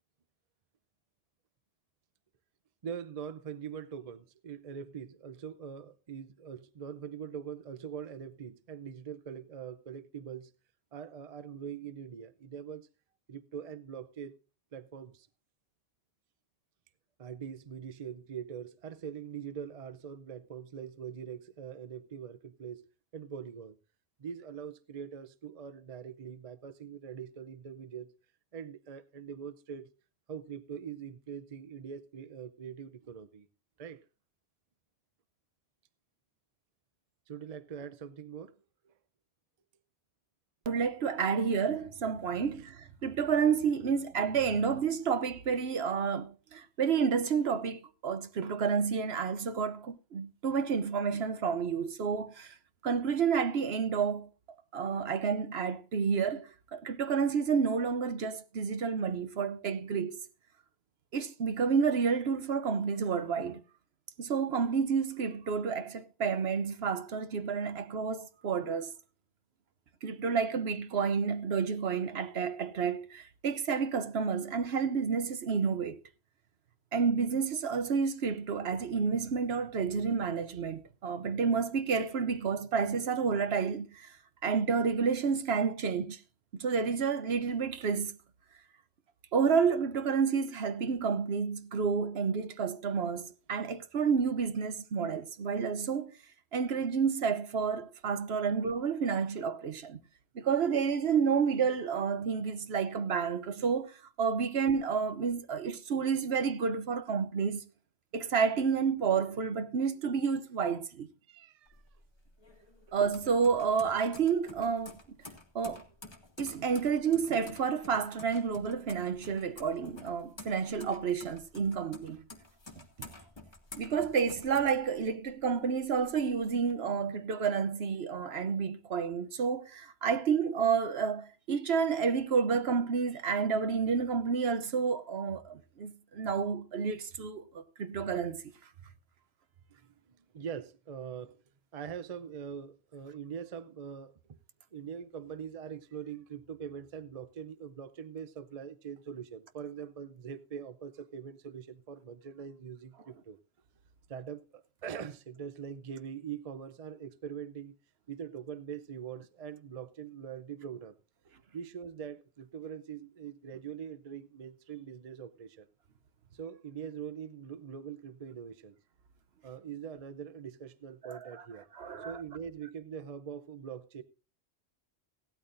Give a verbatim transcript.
The non-fungible tokens, i- N F Ts, also uh, is also, non-fungible tokens, also called N F Ts, and digital collect, uh, collectibles are uh, are growing in India. Enables crypto and blockchain platforms. Artists, musicians, creators are selling digital arts on platforms like Virgin uh, N F T Marketplace and Polygon. This allows creators to earn directly, bypassing traditional intermediaries, and, uh, and demonstrates how crypto is influencing India's cre- uh, creative economy. Right? So would you like to add something more? I would like to add here some point. Cryptocurrency means at the end of this topic, very uh, very interesting topic of cryptocurrency, and I also got co- too much information from you. So conclusion at the end of uh, I can add to here. Cryptocurrency is a no longer just digital money for tech geeks. It's becoming a real tool for companies worldwide. So companies use crypto to accept payments faster, cheaper, and across borders. Crypto like a Bitcoin, Dogecoin atta- attract tech-savvy customers and help businesses innovate. And businesses also use crypto as an investment or treasury management, Uh, but they must be careful because prices are volatile and the regulations can change. So there is a little bit risk. Overall, cryptocurrency is helping companies grow, engage customers, and explore new business models while also encouraging safer, faster, and global financial operation. Because there is a no middle uh, thing, it's like a bank. So uh, we can, uh, means, uh, its tool is very good for companies, exciting and powerful, but needs to be used wisely. Uh, so uh, I think uh, uh, it's encouraging safer, faster, and global financial recording, uh, financial operations in company. Because Tesla, like electric company, is also using uh, cryptocurrency uh, and Bitcoin. So I think uh, uh, each and every global companies and our Indian company also uh, is now leads to uh, cryptocurrency. Yes, uh, I have some uh, uh, India some uh, Indian companies are exploring crypto payments and blockchain uh, blockchain based supply chain solution. For example, ZepPay offers a payment solution for merchandise using crypto. Startup sectors like gaming, e-commerce are experimenting with a token-based rewards and blockchain loyalty programs. This shows that cryptocurrency is, is gradually entering mainstream business operation. So, India's role in glo- global crypto innovations uh, is the another discussional point at here. So, India has become the hub of blockchain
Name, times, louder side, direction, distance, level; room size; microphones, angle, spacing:
voice 1, 2.8-10.5 10.9-12.9 13.3-14.3 14.7-15.3 17.2-23.8 24.2-28.1 28.5-29.9 30.3-33.5 33.8-34.0 37.3-38.5 38.8-38.9 98.5-98.6 111.3-111.8 112.9-113.0 139.8-141.4 141.7-144.1 144.7-153.4 154.1-157.8 158.1-160.9 161.5-165.7 166.3-168.8 169.4-171.7 172.0-174.0, right 8 dB, 40° right, 0.6 m, -43 dB
voice 2, 40.7-52.5 52.8-54.3 54.7-60.2 61.1-63.6 64.2-68.9 70.0-76.0 76.9-84.1 84.4-86.2 86.6-88.2 89.3-96.1 96.5-100.0 100.3-107.6 108.1-111.1 112.9-115.0 115.5-115.8 116.4-122.2 123.0-123.1 123.8-138.4 171.0-171.3 171.7-172.2, right 6 dB, 70° right, 1.1 m, -30 dB
sound 1, 111.7-125.5 125.9-126.7, left 2 dB, 25° left, 1.9 m, -50 dB
17.0 x 12.5 x 2.6 m
omnidirectional pair, 1.1 m